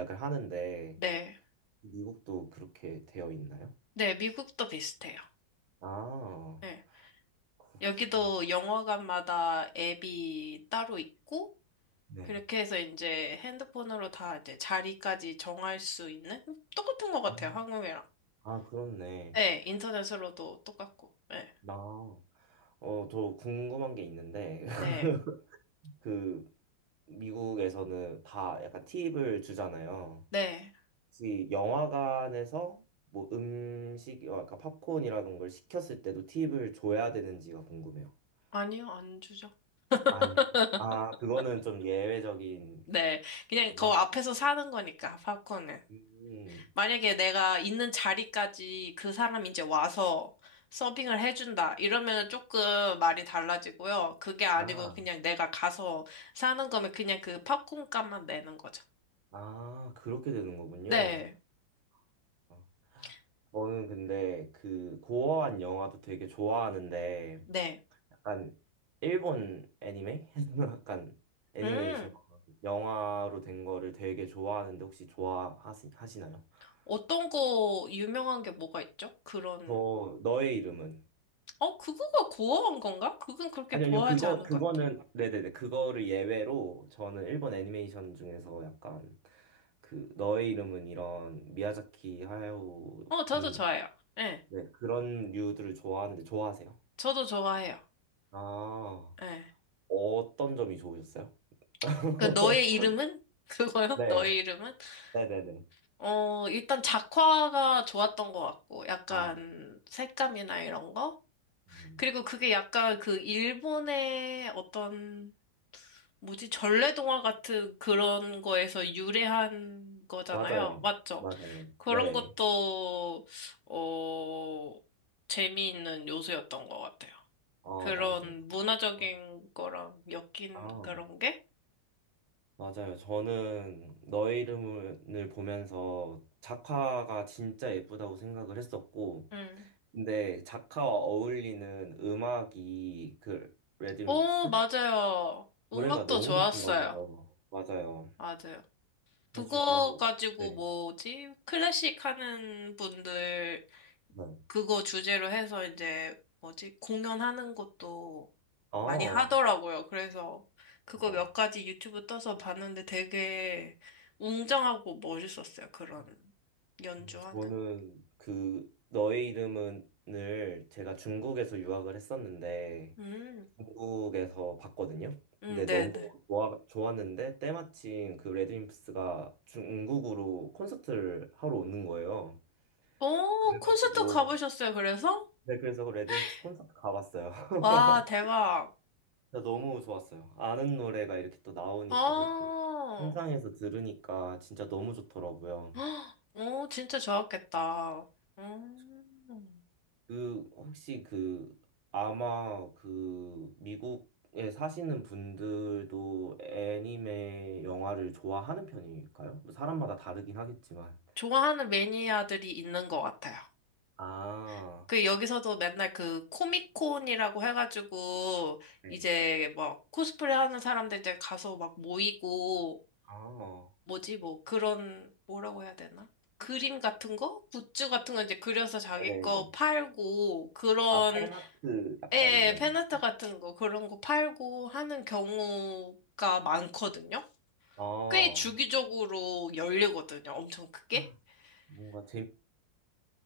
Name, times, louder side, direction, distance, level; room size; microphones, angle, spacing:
voice 1, 0.0-1.0 1.8-3.7 5.8-6.6 7.6-7.7 12.1-12.4 17.3-17.6 18.4-19.3 21.6-22.2 22.8-25.3 25.8-26.4 27.1-30.2 31.1-32.8 33.1-38.1 40.1-40.3 40.8-42.8 43.8-44.0 45.9-46.7 54.6-54.9 59.3-61.1 62.5-62.6 62.9-63.1 63.5-67.4 68.2-68.5 69.0-71.1 71.5-72.2 72.6-76.4 79.7-81.0 83.7-89.5 89.8-93.6 94.5-96.7 98.3-99.1 99.9-101.3 101.8-102.9 104.0-104.3 105.1-105.6 109.1-109.3 111.7-112.0 120.3-120.9 121.2-122.3 127.6-128.3 130.5-131.0 132.6-139.2 139.6-143.5 143.8-144.5 145.7-147.2 147.5-148.1 149.3-150.0 150.4-150.6 154.1-154.4 158.7-159.3 161.1-161.2 167.0-173.1 173.6-175.2 175.5-182.4 183.5-183.6 184.0-184.3 185.5-188.0 189.3-192.3 193.0-195.8 200.1-201.5 201.9-204.0 204.3-210.9 214.0-214.9 218.8-219.0 223.1-223.7 229.0-229.5 230.9-232.7 237.8-238.4 240.9-241.0 241.7-242.2, right 5 dB, 85° right, 2.2 m, -36 dB
voice 2, 1.0-1.4 4.0-5.3 6.6-6.8 7.8-11.0 11.3-11.5 12.2-16.4 17.0-18.0 19.3-20.9 21.3-21.5 24.8-25.1 30.3-30.7 38.5-39.5 39.9-40.0 40.4-40.7 42.9-45.8 46.5-58.8 60.9-61.3 63.0-63.2 67.5-67.8 71.6-72.1 76.6-79.7 81.6-84.3 93.1-93.9 94.2-94.4 97.0-97.8 99.2-99.5 102.2-103.1 103.5-105.1 106.0-111.1 111.7-115.3 115.7-124.7 125.3-127.2 127.8-131.3 139.3-139.7 144.1-145.4 145.7-146.9 148.2-148.6 149.3-153.9 154.5-156.1 156.4-158.3 158.9-166.1 166.8-167.5 173.0-173.5 175.4-176.0 183.0-185.3 186.1-186.4 187.6-188.7 191.9-193.1 195.7-198.0 198.4-199.6 211.2-213.5 214.5-214.6 214.9-222.8 223.9-226.1 226.4-231.3 232.1-237.2 238.1-241.1 241.4-241.5, left 5 dB, 50° left, 1.0 m, -32 dB
11.5 x 6.1 x 3.5 m
omnidirectional pair, 2.1 m